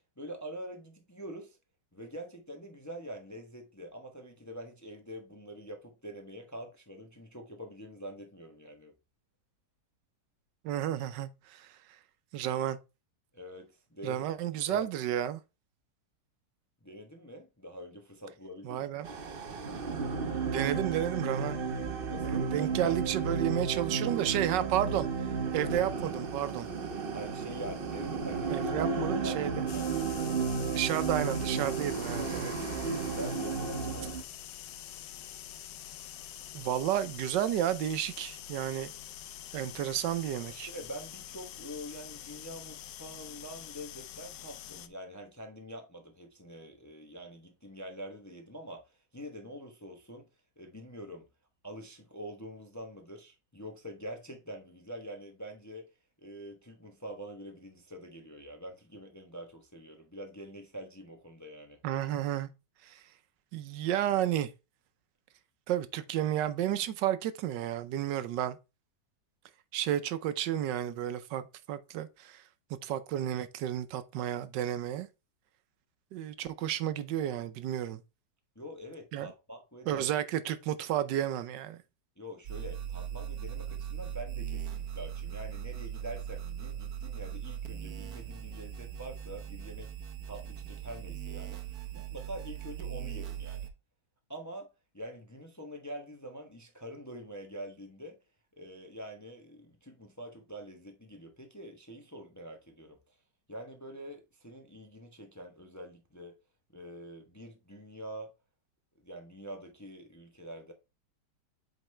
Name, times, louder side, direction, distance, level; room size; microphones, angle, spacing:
voice 1, 0.2-1.6 1.9-8.9 13.3-14.9 16.8-18.9 22.0-23.4 27.1-28.9 29.2-30.0 33.0-34.1 39.6-39.8 40.5-50.3 50.6-51.2 51.6-55.9 56.2-61.8 78.6-80.1 82.2-89.9 90.3-91.6 91.9-93.7 94.3-94.7 94.9-98.1 98.6-103.0 103.5-106.3 106.7-108.3 109.0-110.7, equal, 15° left, 0.7 m, -45 dB
voice 2, 10.6-11.7 12.3-12.8 14.0-15.4 18.6-19.1 20.4-21.6 22.2-25.1 25.5-26.7 28.5-29.5 30.7-32.7 36.5-38.9 39.5-40.7 61.8-62.5 62.8-63.0 63.5-64.5 65.7-68.6 69.7-72.4 72.8-75.1 76.1-78.0 79.1-79.3 79.9-81.8, right 11 dB, 85° right, 1.3 m, -32 dB
sound 1, 19.0-34.2, right 5 dB, 45° right, 0.8 m, -33 dB
sound 2, 29.7-44.9, left 11 dB, 85° left, 1.3 m, -46 dB
sound 3, 82.4-93.7, right 10 dB, 60° right, 1.3 m, -39 dB
8.1 x 3.9 x 3.2 m
omnidirectional pair, 1.9 m